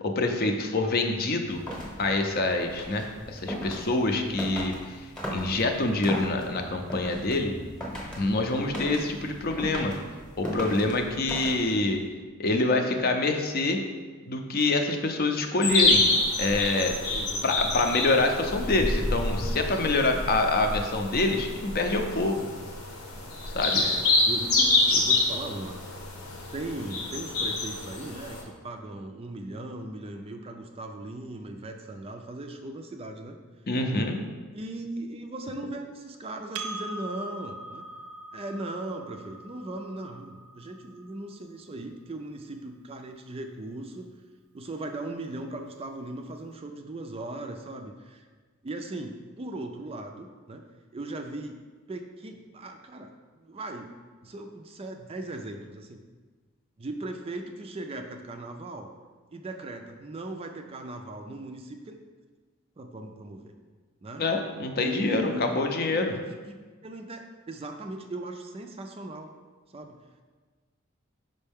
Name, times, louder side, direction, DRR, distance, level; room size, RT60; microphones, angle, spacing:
voice 1, 0.0-1.6 2.0-5.0 5.3-7.5 8.2-9.9 10.4-12.0 12.4-13.8 14.3-16.0 16.4-17.0 17.4-22.5 23.5-23.8 33.7-34.2 64.2-66.1, left 2 dB, 45° left, 4 dB, 0.6 m, -26 dB
sound 1, 1.5-12.0, equal, 5° left, 0.9 m, -38 dB
sound 2, 15.6-28.4, left 2 dB, 85° left, 1.1 m, -27 dB
voice 2, 17.1-18.1 23.7-25.8 26.5-33.4 34.5-37.8 38.3-44.1 44.5-48.3 48.6-50.7 50.9-51.6 51.9-53.9 54.2-56.0 56.8-58.9 59.3-62.0 62.8-63.5 64.0-64.3 64.8-69.3 69.7-70.2, right 2 dB, 25° right, 5 dB, 0.4 m, -38 dB
Percussion, 36.6-41.4, right 2 dB, 85° right, 0.5 m, -41 dB
5.5 x 5.3 x 3.5 m, 1.4 s
head